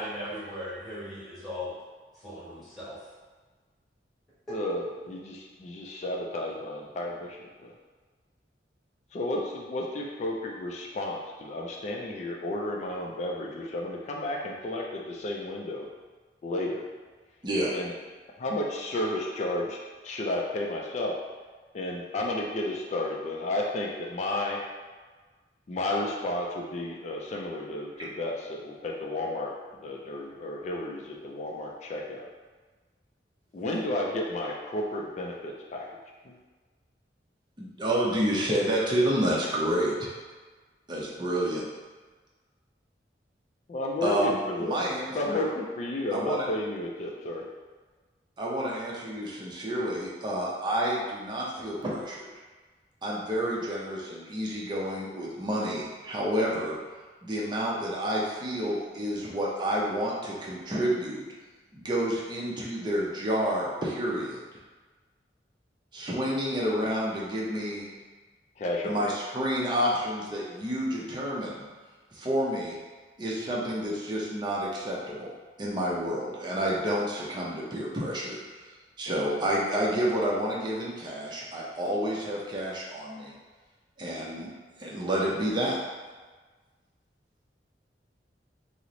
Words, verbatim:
And everywhere, Harry is all full of himself. Uh, you just you just sabotage my entire mission. So what's the, what's the appropriate response to? I'm standing here ordering my own beverage, which I'm going to come back and collect at the same window later. Yeah. And how much service charge should I pay myself? And I'm going to get us started. But I think that my my response would be uh, similar to, to Beth's at, at the Walmart, uh, or, or Hillary's at the Walmart checkout. When do I get my corporate benefits package? Oh, do you say that to them? That's great. That's brilliant. Well, I'm working um, for my answer, I'm working for you. I'm not paying you a tip, sir. I want to answer you sincerely. Uh, I do not feel pressured. I'm very generous and easygoing with money. However, the amount that I feel is what I want to contribute goes into their jar, period. Swinging it around to give me Cash my screen options that you determine for me is something that's just not acceptable in my world, and I don't succumb to peer pressure. So I, I give what I want to give in cash. I always have cash on me, and and let it be that.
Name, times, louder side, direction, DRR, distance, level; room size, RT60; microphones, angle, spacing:
voice 1, 0.0-1.7 2.2-3.0, left 1 dB, ahead, -12 dB, 1.4 m, -38 dB
voice 2, 4.5-7.7 9.1-15.9 16.4-16.9 17.7-17.9 18.4-19.8 20.0-21.1 21.7-24.6 25.7-29.5 29.8-32.3 33.5-35.9 36.2-36.4 43.7-44.8 45.1-47.5 68.6-69.1, left 1 dB, 40° left, -1 dB, 0.3 m, -32 dB
voice 3, 37.6-40.1 40.9-41.7 44.0-45.0 45.3-45.4 46.1-46.5 48.4-52.3 53.0-56.8 57.2-61.2 61.7-64.4 65.9-67.8 68.8-71.7 72.1-72.8 73.2-75.3 75.6-78.4 79.0-83.3 84.0-84.5 84.8-85.8, equal, 25° right, -5 dB, 0.6 m, -29 dB
3.0 x 2.0 x 3.7 m, 1.3 s
head